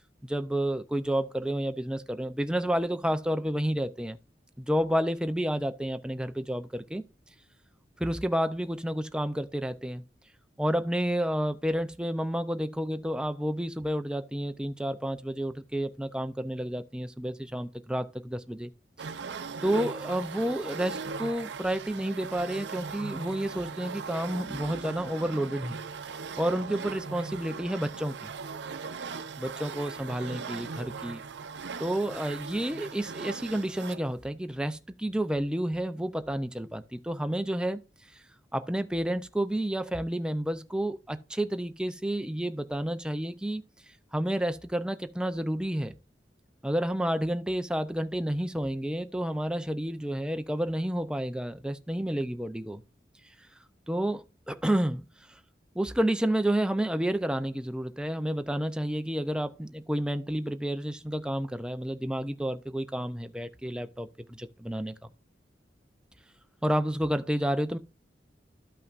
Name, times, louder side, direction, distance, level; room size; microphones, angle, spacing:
voice 1, 0.2-4.2 4.6-7.0 8.0-10.0 10.6-18.7 19.6-25.8 26.4-28.3 29.4-31.2 31.8-37.8 38.5-43.6 44.1-45.9 46.6-52.8 53.9-55.1 55.7-64.9 66.6-67.8, right 1 dB, 5° right, 0.5 m, -30 dB
hand drum, 19.0-34.1, right 5 dB, 75° right, 0.6 m, -39 dB
13.5 x 5.6 x 2.5 m
head